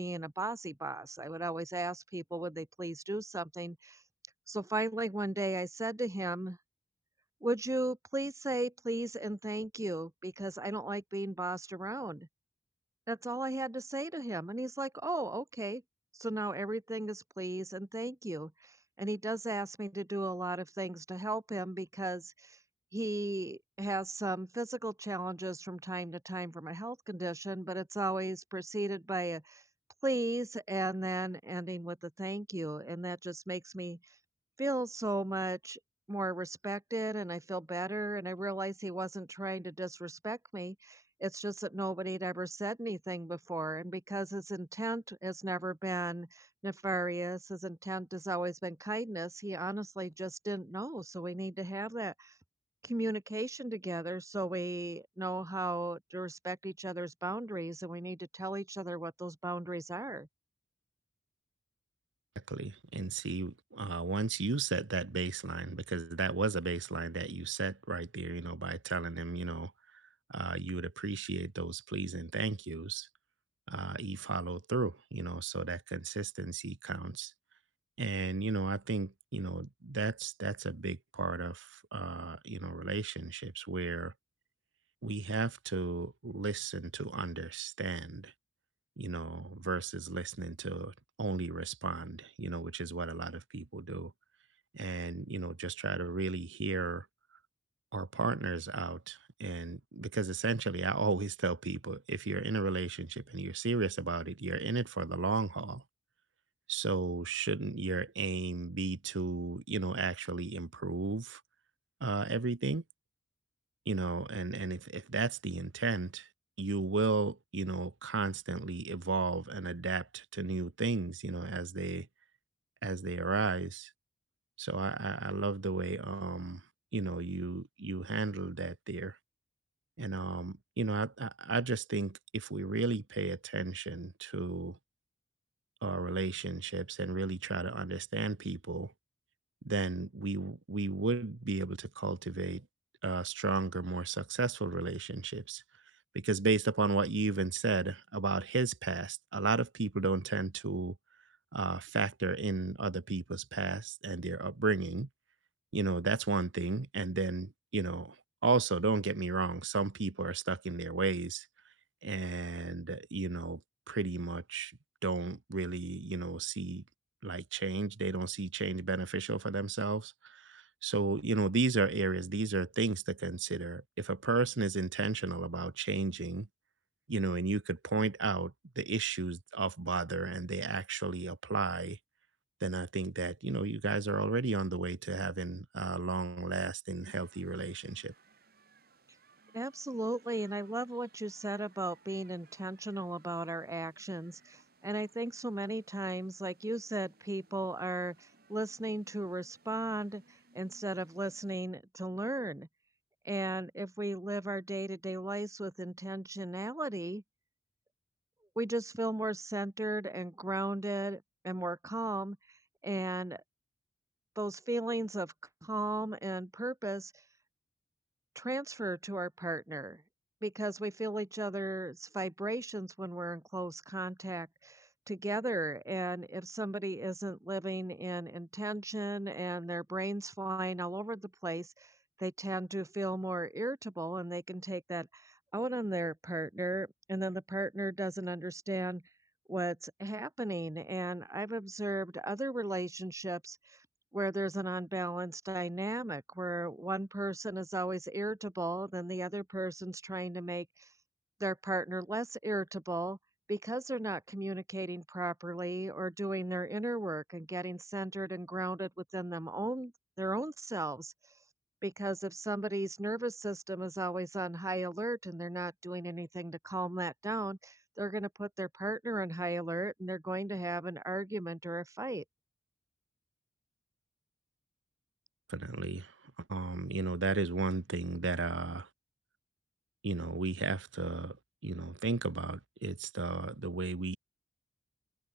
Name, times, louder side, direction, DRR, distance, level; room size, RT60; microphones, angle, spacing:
voice 1, 0.0-4.0 4.5-6.6 7.4-12.3 13.1-15.8 16.1-22.6 22.9-29.6 30.0-34.0 34.6-35.8 36.1-52.3 52.8-60.3 189.5-202.7 203.2-207.2 208.6-212.4 212.8-213.4 214.4-215.3 215.6-217.1 218.3-220.0 220.4-231.9 232.2-239.0 239.5-243.8 244.1-250.9 251.4-253.2 253.5-259.9 260.2-261.1 261.8-272.2, right 2 dB, 15° right, 1.0 m, -36 dB
voice 2, 62.5-69.7 70.3-73.1 73.7-77.3 78.0-84.1 85.0-88.3 89.0-94.1 94.7-97.1 97.9-105.8 106.7-111.4 112.0-112.8 113.9-116.3 116.6-122.1 122.8-123.9 124.6-126.6 126.9-129.2 130.0-134.8 135.8-138.9 139.6-142.6 143.0-145.6 146.1-150.9 151.5-155.1 155.7-158.2 158.4-161.5 162.0-163.6 163.9-164.7 165.0-166.8 167.2-176.5 177.1-182.0 182.6-188.1 275.5-278.9 280.0-281.4 281.6-284.2, right 3 dB, 85° right, 1.0 m, -34 dB
sound 1, 187.0-201.6, right 4 dB, 55° right, 6.1 m, -64 dB
open air
head